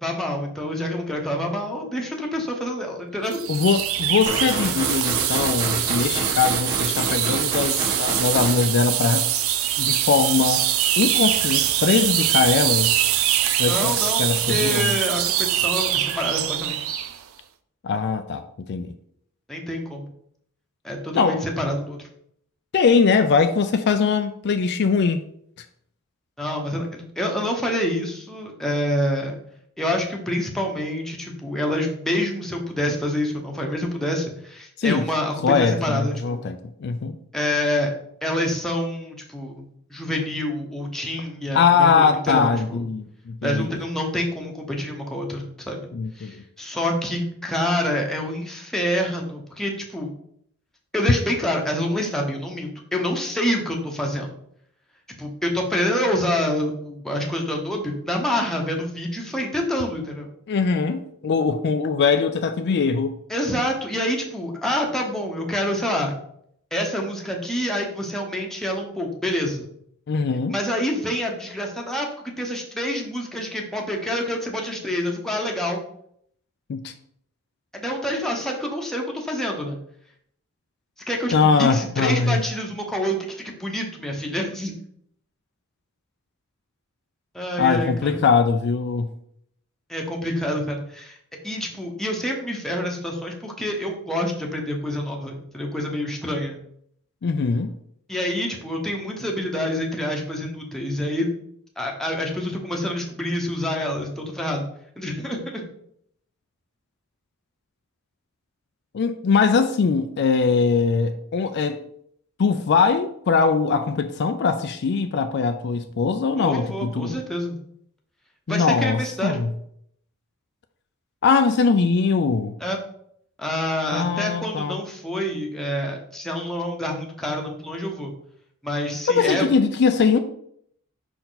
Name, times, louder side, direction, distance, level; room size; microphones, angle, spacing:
voice 1, 0.0-3.4 13.7-16.8 19.5-20.1 20.8-22.0 26.4-29.4 29.8-36.4 37.3-37.9 38.2-42.6 43.4-45.8 46.2-50.1 50.9-54.3 55.2-60.3 63.3-66.1 66.7-69.7 70.5-72.1 72.4-75.8 77.7-79.8 81.1-84.7 87.3-88.2 89.9-91.2 91.4-96.6 98.1-101.3 101.8-104.6 105.0-105.6 116.4-117.6 118.5-119.4 122.6-122.8 123.4-128.1 128.6-129.5, left 1 dB, ahead, 1.0 m, -27 dB
sound 1, 3.3-17.2, right 12 dB, 65° right, 0.4 m, -23 dB
voice 2, 3.5-9.3 9.8-10.6 11.0-13.0 13.6-14.9 17.8-18.4 18.7-18.9 21.1-21.4 22.7-25.2 34.8-35.1 35.4-37.2 41.5-43.7 45.9-46.4 60.5-63.2 70.1-70.6 76.7-76.9 81.3-82.4 87.6-89.1 97.2-97.7 108.9-111.8 112.4-117.2 118.5-119.5 121.2-122.6 123.9-124.8 129.1-130.2, left 5 dB, 50° left, 0.4 m, -21 dB
sound 2, 4.3-8.6, right 1 dB, 15° right, 1.6 m, -29 dB
5.5 x 4.3 x 4.0 m
head